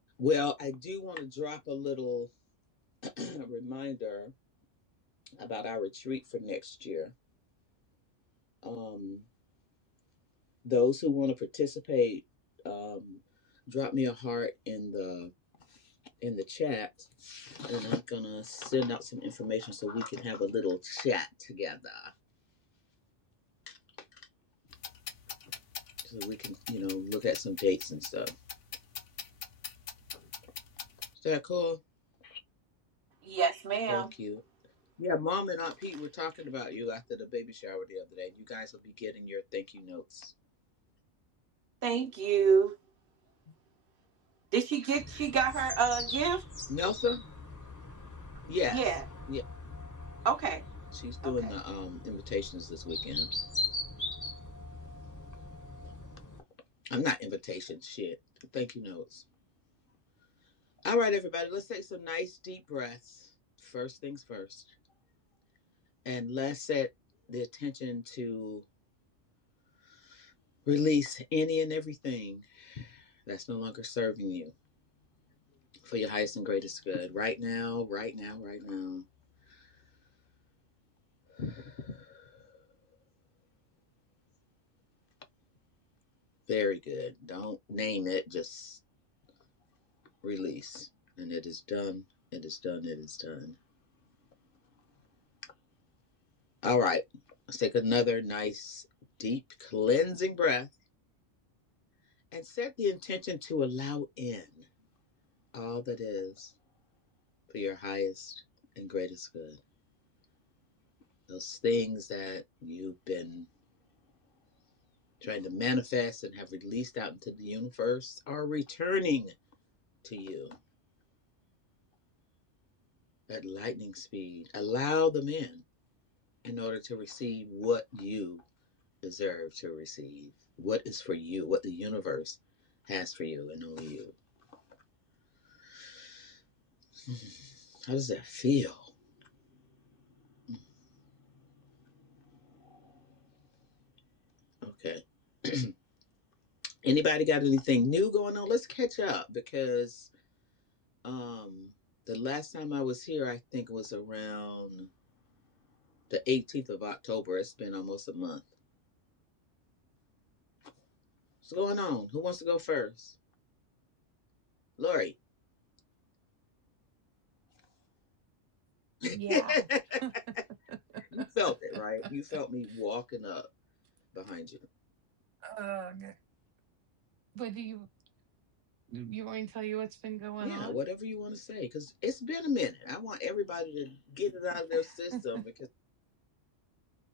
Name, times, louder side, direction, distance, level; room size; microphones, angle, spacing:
voice 1, 0.2-2.3 3.0-4.3 5.3-7.1 8.6-9.2 10.6-12.2 12.6-13.2 13.7-15.3 16.2-16.9 17.2-22.1 23.7-23.8 26.0-28.3 30.1-30.2 31.2-31.8 32.2-32.4 33.9-34.4 35.0-40.3 46.7-47.2 48.5-48.8 49.3-49.4 50.9-53.3 56.8-58.1 58.5-59.2 60.8-63.3 63.6-64.6 66.1-66.9 67.3-68.6 70.0-70.3 70.7-74.5 75.8-79.0 81.3-82.3 86.5-88.8 90.2-90.9 91.2-92.0 92.3-93.6 96.6-97.0 97.5-98.8 99.2-100.7 102.3-104.6 105.5-106.5 107.5-108.4 108.8-109.6 111.3-113.5 115.2-119.3 120.0-120.6 123.3-125.6 126.4-128.4 129.0-130.3 130.6-132.4 132.9-134.1 135.6-136.4 136.9-138.9 140.5-140.6 142.6-142.9 144.6-145.0 145.4-145.7 146.6-150.1 151.0-151.7 152.1-154.9 156.1-158.4 161.4-163.1 164.8-165.1 169.0-170.0 171.1-173.5 174.1-174.6 180.4-185.7, left 5 dB, 60° left, 0.7 m, -33 dB
sound 1, 24.7-31.1, left 7 dB, 80° left, 0.9 m, -43 dB
voice 2, 33.3-34.1 41.8-42.7 44.5-46.4 48.7-49.0 50.2-50.6 51.2-51.5, right 6 dB, 60° right, 0.6 m, -28 dB
Early morning summer ambience, 45.0-56.4, left 2 dB, 25° left, 0.4 m, -40 dB
voice 3, 169.1-169.7 170.0-170.1 170.7-171.3 172.0-172.4 172.7-172.8 175.4-176.2 177.3-177.9 178.9-180.9 184.7-185.5, right 11 dB, 90° right, 0.9 m, -39 dB
2.6 x 2.2 x 2.6 m
omnidirectional pair, 1.2 m